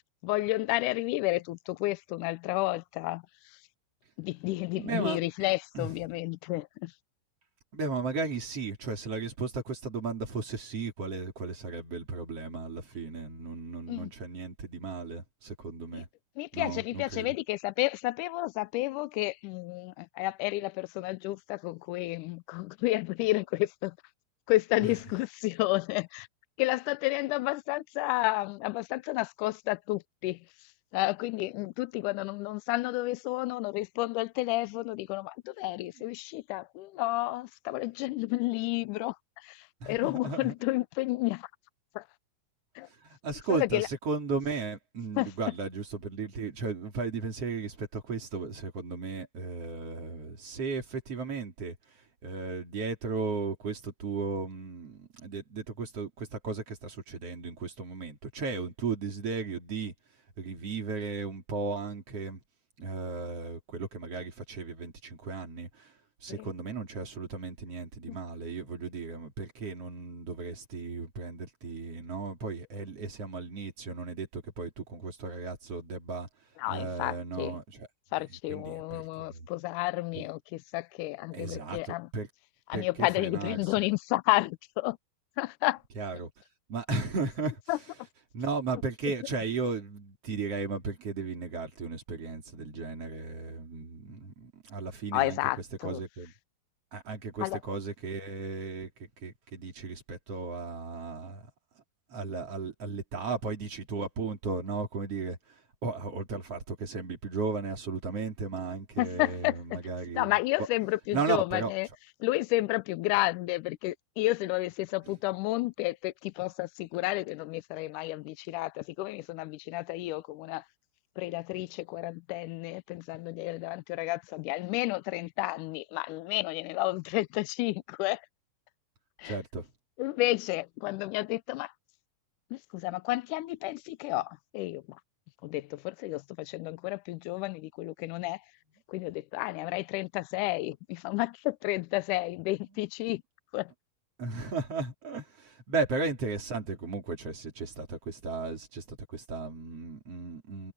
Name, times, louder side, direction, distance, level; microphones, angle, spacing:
voice 1, 0.2-3.2 4.2-6.9 13.9-14.1 15.9-16.0 16.4-23.9 24.5-26.3 26.6-30.4 30.9-39.2 39.4-41.5 41.9-42.0 42.7-42.9 43.5-43.9 45.2-45.3 66.3-66.5 68.1-68.2 76.6-77.5 78.1-82.1 82.7-85.0 85.4-85.8 87.7-87.8 95.1-96.0 97.4-97.6 109.0-109.6 110.1-111.9 112.2-120.6 121.2-128.2 129.2-129.4 130.0-131.7 132.5-135.0 135.4-138.4 138.9-143.2 143.5-143.7, left 20 dB, 85° left, 1.9 m, -31 dB
voice 2, 4.8-5.9 7.7-16.1 16.5-17.3 24.8-24.9 39.8-40.5 43.0-51.8 52.2-59.9 60.4-62.4 62.8-65.9 66.2-76.3 76.7-77.9 78.5-79.0 79.3-79.5 80.1-80.3 81.3-82.3 82.7-83.7 86.0-86.3 86.7-87.6 88.3-95.4 95.8-96.3 96.9-98.9 99.2-101.4 102.1-105.4 105.8-110.3 111.1-111.7 115.1-115.2 129.2-129.7 144.2-150.7, right 4 dB, 40° right, 4.2 m, -35 dB
omnidirectional pair, 4.2 m